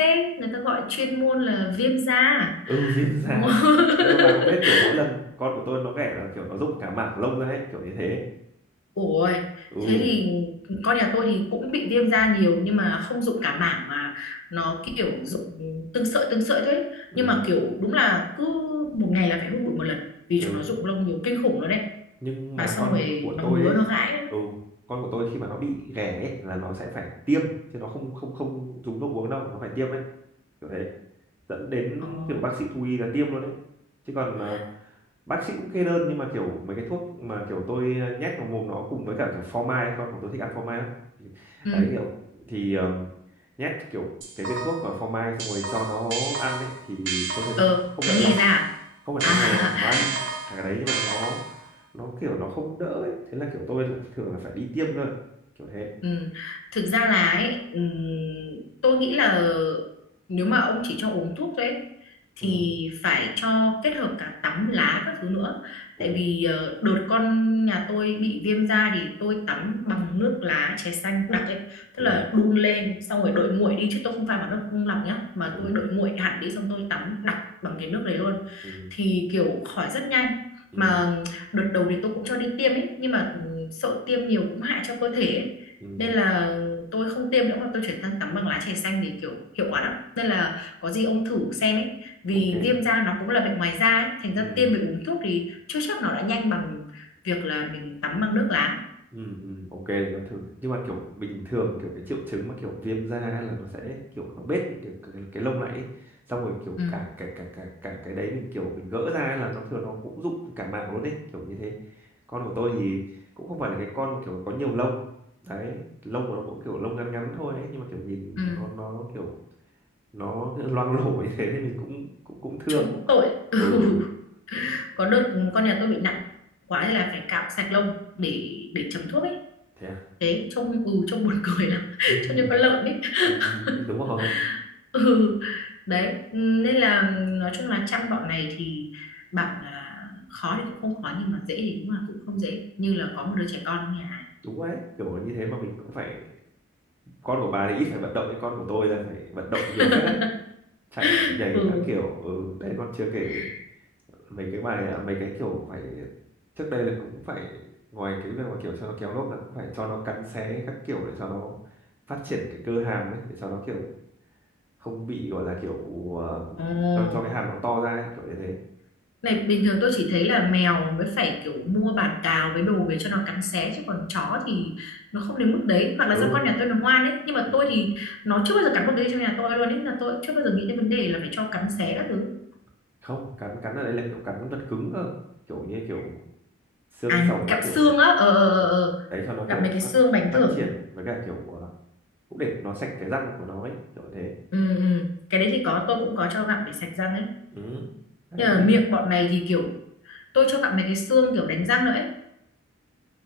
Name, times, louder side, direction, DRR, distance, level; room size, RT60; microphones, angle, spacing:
voice 1, 0.0-3.0 3.3-4.9 9.0-20.0 20.3-21.8 22.6-24.3 32.0-32.4 41.6-41.9 47.6-47.8 48.1-48.6 49.2-50.1 56.0-59.8 60.3-61.8 62.4-80.3 80.8-85.7 86.0-98.8 106.8-107.0 118.4-118.7 122.7-124.1 124.5-126.2 126.7-129.4 130.2-133.8 134.2-134.6 134.9-144.2 149.5-150.3 151.0-151.9 153.3-153.5 166.6-167.3 169.2-182.3 187.1-188.9 189.5-190.7 194.5-195.1 195.3-197.3 198.4-199.7 200.1-202.1, left 3 dB, 90° left, 5 dB, 0.5 m, -24 dB
voice 2, 2.7-3.6 4.0-8.2 9.7-10.1 17.1-17.4 20.4-20.6 22.2-23.8 24.3-24.5 24.9-30.0 30.6-30.9 31.5-33.6 34.1-34.6 35.3-40.9 41.2-42.1 42.3-43.1 43.6-44.1 44.4-47.7 48.0-48.4 49.1-50.2 50.5-51.4 51.9-55.1 55.6-55.9 62.4-62.6 66.0-66.2 72.0-72.2 75.5-75.7 78.6-78.9 80.7-81.0 85.8-86.1 92.3-92.7 94.4-94.7 99.1-105.8 106.3-111.7 112.3-113.0 113.4-115.0 115.4-119.3 120.1-122.1 122.4-122.9 123.6-124.0 129.8-130.0 132.1-132.5 133.2-134.3 144.4-146.2 147.2-150.1 150.9-153.5 154.3-156.1 156.6-157.6 157.9-161.5 162.1-163.9 164.8-166.6 166.9-168.6 176.1-176.4 177.5-177.6 183.0-185.1 185.5-186.2 186.9-187.9 188.5-188.6 189.1-189.7 190.6-191.7 192.3-194.3 197.5-197.9 198.3-198.7, right 1 dB, 10° right, 0 dB, 0.4 m, -30 dB
sound 1, 44.2-44.9 45.4-48.7 49.2-51.7, right 5 dB, 60° right, 0.5 m, -30 dB
3.0 x 2.7 x 3.0 m, 0.76 s
head